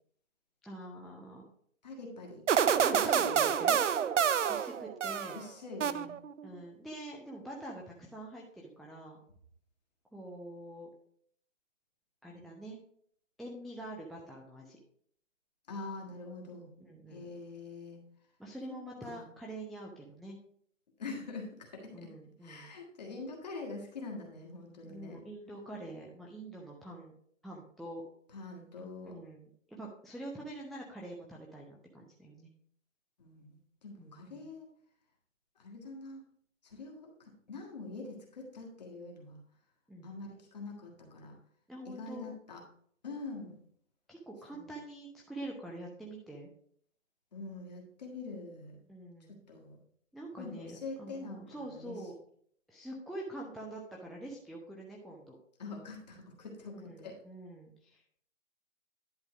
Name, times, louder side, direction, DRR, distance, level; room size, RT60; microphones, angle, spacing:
voice 1, 0.6-1.4 2.8-3.8 4.5-5.4 6.4-9.2 10.1-10.9 12.2-12.8 13.4-14.8 16.8-17.3 18.4-20.4 21.9-22.7 24.8-27.1 27.4-28.0 28.8-32.5 34.0-34.4 39.9-40.1 41.7-42.3 44.1-46.5 48.9-49.4 50.1-52.1 52.7-55.4 56.6-58.2, right 1 dB, ahead, -1 dB, 0.3 m, -45 dB
voice 2, 1.8-2.4 2.9-3.7 5.3-6.1 15.7-16.7 17.1-18.0 18.7-18.8 19.0-19.3 21.0-22.1 22.4-25.2 28.3-29.2 33.2-33.6 33.8-34.7 35.6-36.2 36.6-39.4 40.0-41.3 41.8-42.6 43.0-43.6 44.5-44.6 47.3-48.8 49.3-49.8 50.4-52.0 55.6-57.2, left 3 dB, 35° left, 0 dB, 1.6 m, -44 dB
sound 1, 2.5-5.4 5.8-6.5, right 8 dB, 70° right, 0.6 m, -28 dB
10.5 x 3.8 x 4.7 m, 0.63 s
hypercardioid pair, 175°, 38 cm